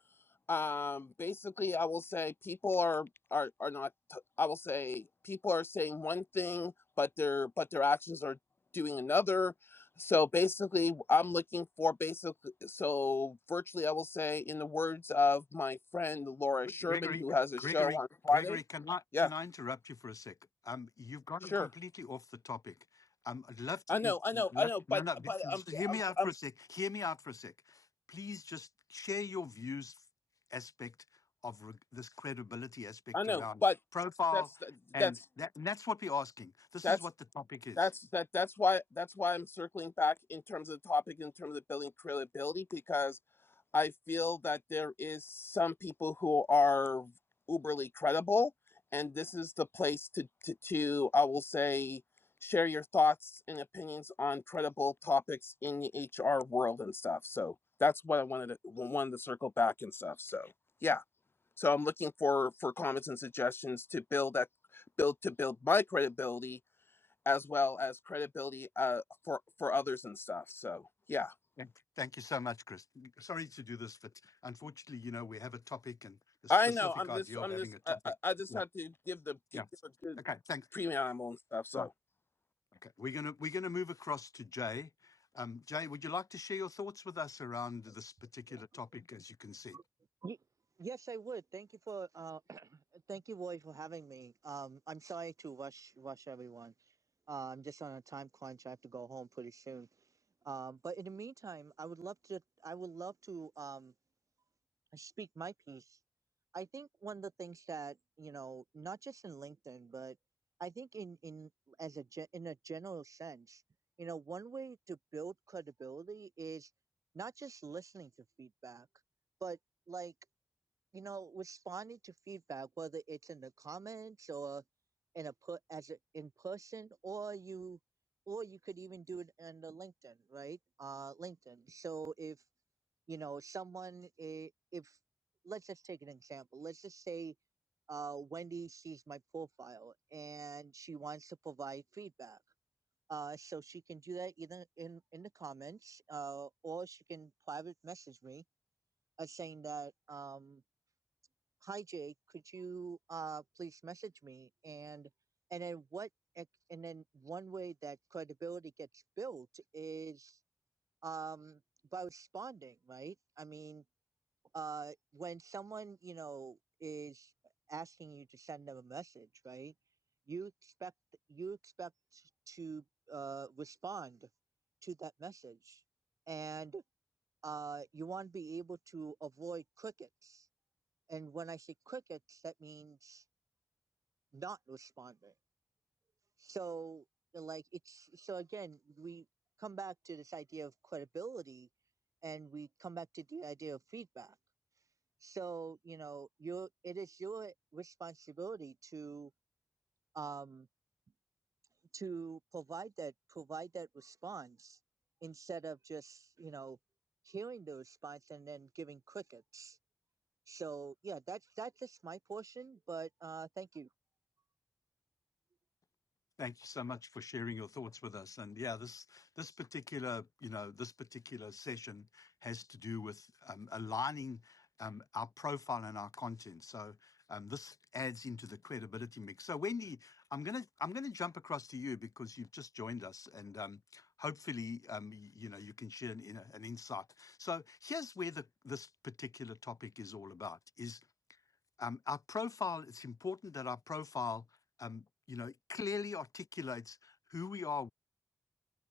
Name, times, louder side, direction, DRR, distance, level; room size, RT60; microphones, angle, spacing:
voice 1, 0.5-6.7 7.0-8.4 8.7-18.6 19.1-19.3 21.5-21.7 23.9-25.0 25.3-25.8 26.2-26.3 33.1-33.7 34.3-34.4 35.0-35.1 36.8-37.0 37.8-43.2 43.7-47.1 47.5-48.5 48.9-52.0 52.4-57.5 57.8-60.5 60.8-61.0 61.6-64.5 64.7-66.6 67.3-70.8 71.1-71.3 76.5-79.4 80.0-80.2 80.7-81.9, left 4 dB, 40° left, 0.5 m, -33 dB
voice 2, 16.6-18.0 18.3-20.4 20.6-30.0 30.5-30.9 31.4-33.6 33.9-34.5 34.9-37.9 71.6-71.7 72.0-76.2 76.4-78.1 78.5-78.6 79.5-79.7 80.2-80.7 81.7-81.9 82.8-89.8 216.4-241.1 241.8-244.4 244.8-247.9, left 5 dB, 80° left, 1.3 m, -41 dB
voice 3, 90.8-96.7 97.3-99.9 100.4-103.9 104.9-106.0 106.5-110.2 110.6-113.6 114.0-116.7 117.1-118.1 118.4-118.9 119.4-119.6 119.9-120.1 120.9-124.6 125.1-127.8 128.3-132.4 133.1-135.0 135.4-137.3 137.9-142.4 143.1-148.4 149.2-150.6 151.6-155.1 155.5-156.1 156.3-160.4 161.0-161.6 161.9-163.8 164.5-167.3 167.7-169.7 170.3-170.9 171.3-174.3 174.8-175.8 176.3-176.8 177.4-180.5 181.1-183.2 184.3-185.3 186.4-187.0 187.3-189.3 189.6-191.7 192.2-194.3 195.2-199.3 200.1-200.7 201.9-204.8 205.2-206.8 207.2-209.8 210.5-213.9, right 5 dB, 70° right, 0.6 m, -45 dB
open air
wide cardioid pair, 90°, 6 cm